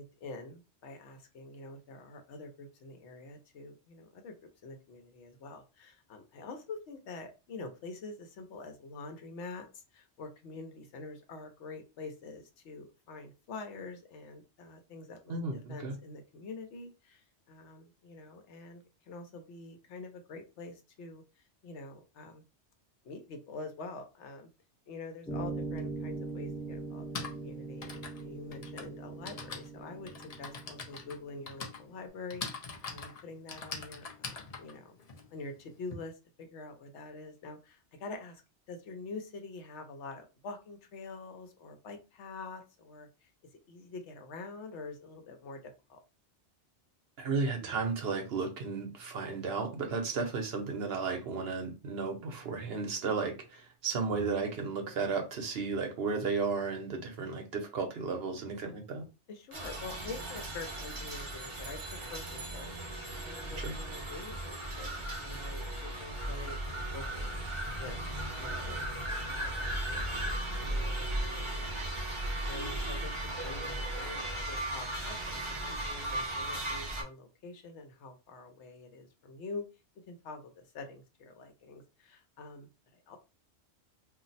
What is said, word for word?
in by asking, you know, if there are other groups in the area to, you know, other groups in the community as well. Um, I also think that, you know, places as simple as laundromats or community centers are great places to find flyers and uh, things that list Mm, events okay. in the community. Um, you know, and can also be kind of a great place to, you know, um, meet people as well. Um, you know, there's all different kinds of ways to get involved in the community, and you mentioned a library, so I would suggest also Googling your local library, um, putting that on your, um, you know, on your to-do list to figure out where that is. Now, I gotta ask, does your new city have a lot of walking trails or bike paths, or is it easy to get around, or is it a little bit more difficult? I really had time to like look and find out, but that's definitely something that I like want to know beforehand. Is there like some way that I can look that up to see like where they are and the different like difficulty levels, anything like that? Uh, Sure. Well, make that first engine easy, right? Put local first. And what Sure. you want to do is pick, you know, specifically local events, you know, um, and when you start to pick them, um, what pops up is essentially going to limit you on location and how far away it is from you. You can toggle the settings to your likings. Um, but I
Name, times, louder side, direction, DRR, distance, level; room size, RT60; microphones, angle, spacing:
voice 1, 0.0-4.3 4.6-22.4 23.0-24.5 24.9-35.0 35.3-36.1 36.4-38.4 38.7-43.3 43.7-46.0 59.3-61.8 62.1-66.6 66.9-67.5 67.7-68.9 69.4-71.8 72.4-79.6 80.1-83.2, left 3 dB, 75° left, 5 dB, 1.0 m, -46 dB
voice 2, 15.3-15.9 47.2-59.0 63.6-63.7, right 4 dB, 60° right, 4 dB, 0.9 m, -34 dB
sound 1, 25.3-31.8, right 3 dB, 5° left, 0.7 m, -41 dB
Typing, 25.8-25.9 26.8-36.0, left 4 dB, 50° left, 0.5 m, -43 dB
sound 2, 59.5-77.0, right 1 dB, 30° right, 0.7 m, -36 dB
2.5 x 2.0 x 3.9 m, 0.29 s
omnidirectional pair, 1.2 m